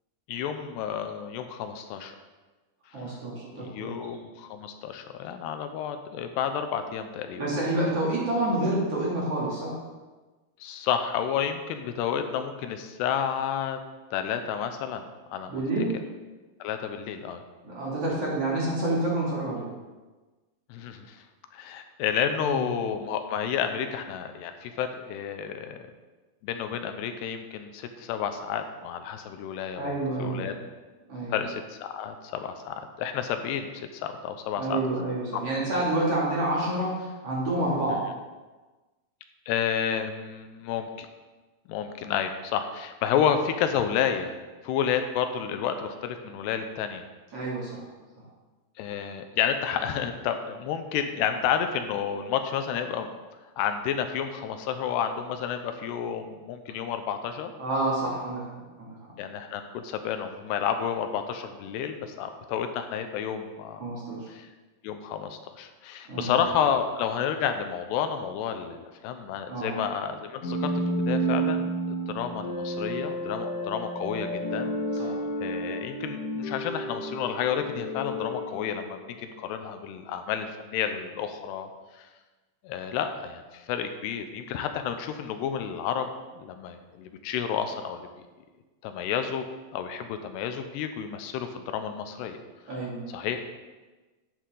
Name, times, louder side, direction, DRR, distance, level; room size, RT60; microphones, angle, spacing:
voice 1, 0.3-2.2 3.6-7.5 10.6-13.8 14.1-15.6 16.6-17.4 20.7-21.2 21.5-25.8 26.4-30.5 31.3-34.8 35.3-35.4 37.9-38.0 39.5-41.1 41.7-44.4 44.6-47.1 48.8-53.1 53.6-57.5 59.2-63.8 64.3-64.5 64.8-74.8 75.4-81.7 82.0-82.1 82.6-88.0 88.8-89.5 89.7-92.4 93.1-93.4, left 8 dB, 85° left, 7 dB, 2.9 m, -30 dB
voice 2, 2.9-3.9 7.4-9.7 15.5-15.9 17.6-19.7 22.3-22.6 29.8-30.4 31.1-31.3 34.6-38.0 43.1-43.2 47.3-47.8 57.6-58.5 58.8-59.0 63.8-64.2 66.1-66.3 69.5-69.8 75.0-75.1 92.7-93.1, right 1 dB, 40° right, -6 dB, 3.2 m, -28 dB
sound 1, 70.4-79.4, right 1 dB, 55° left, 1.8 m, -31 dB
10.0 x 10.0 x 3.8 m, 1.2 s
omnidirectional pair, 4.7 m